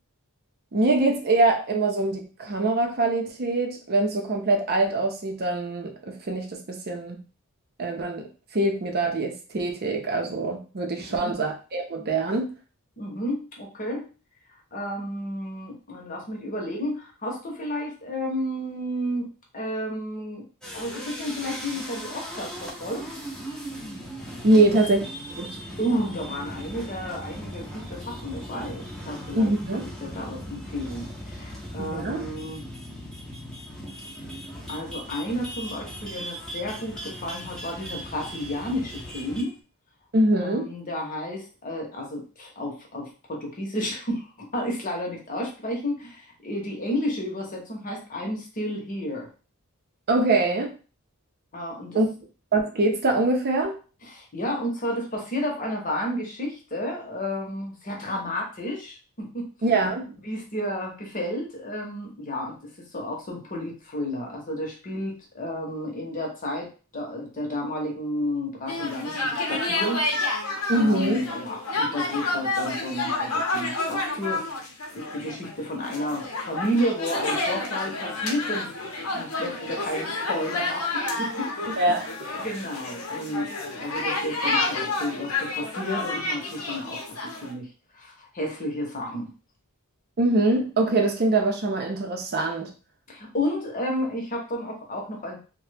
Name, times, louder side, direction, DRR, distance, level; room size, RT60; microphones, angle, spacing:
voice 1, 0.7-7.2 7.8-8.2 8.5-12.5 24.4-25.1 25.4-25.6 29.4-29.8 31.8-32.2 40.1-40.7 50.1-50.7 51.9-52.1 52.5-53.8 59.6-60.1 70.7-71.3 81.8-82.1 90.2-92.7, right 2 dB, 45° right, 3 dB, 0.6 m, -23 dB
voice 2, 11.0-11.3 13.0-14.1 14.7-19.3 19.5-20.5 20.7-23.1 24.5-24.7 25.8-32.6 34.7-39.5 40.3-49.3 51.5-52.0 54.0-59.5 60.2-62.6 62.9-66.7 66.9-70.0 70.4-74.5 74.9-78.7 79.1-81.8 82.3-87.7 87.9-89.3 93.1-95.4, left 1 dB, 40° left, 0 dB, 0.8 m, -32 dB
sound 1, 20.6-39.6, equal, 5° left, 0.6 m, -38 dB
village int ext busy walla voices Uganda, 68.7-87.5, left 2 dB, 75° left, 0.7 m, -30 dB
2.8 x 2.1 x 3.3 m, 0.35 s
head